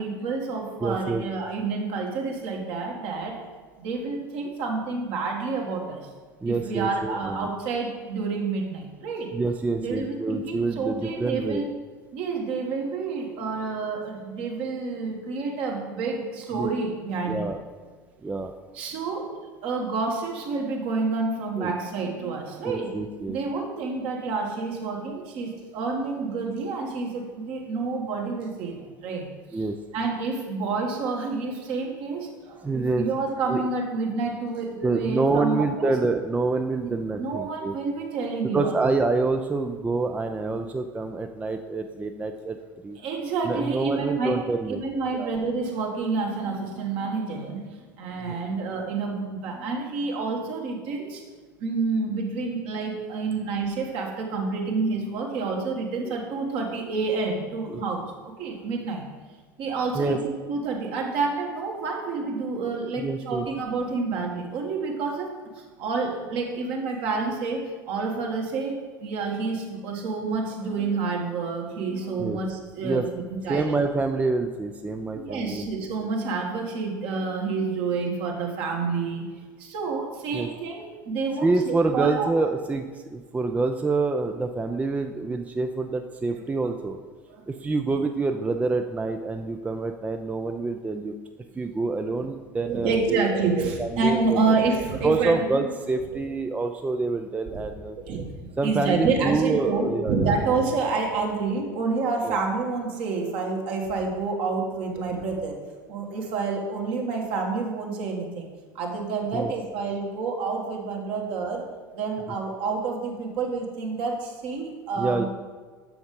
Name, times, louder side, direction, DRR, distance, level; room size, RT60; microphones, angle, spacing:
voice 1, 0.0-3.5 3.8-6.1 6.4-9.3 9.8-11.7 12.1-17.4 18.7-22.9 23.3-29.6 29.9-35.9 36.8-38.8 43.0-44.4 44.7-51.2 51.6-59.1 59.6-73.0 73.4-73.8 75.1-79.3 79.6-82.3 86.3-86.4 87.3-87.4 92.6-95.7 98.0-105.6 105.9-108.5 108.7-111.6 111.9-115.3, right 4 dB, 55° right, 1 dB, 1.7 m, -29 dB
voice 2, 0.8-1.2 6.4-7.5 9.3-11.6 16.5-16.7 17.3-17.6 18.2-18.5 21.6-21.7 22.6-23.4 29.5-29.8 32.6-33.1 33.5-33.6 34.8-37.7 38.5-42.6 42.8-43.0 43.4-44.8 45.1-45.4 48.3-48.4 56.0-56.2 57.7-57.8 59.9-60.2 63.0-63.5 72.2-72.4 72.8-73.1 73.5-75.7 80.3-80.5 81.4-87.0 87.5-91.1 91.5-93.3 93.5-94.4 95.0-98.0 98.6-100.3 102.2-102.4 109.3-109.5 115.0-115.3, right 3 dB, 15° right, 6 dB, 0.5 m, -27 dB
7.0 x 6.4 x 5.3 m, 1.5 s
figure-of-eight pair, 75°, 11 cm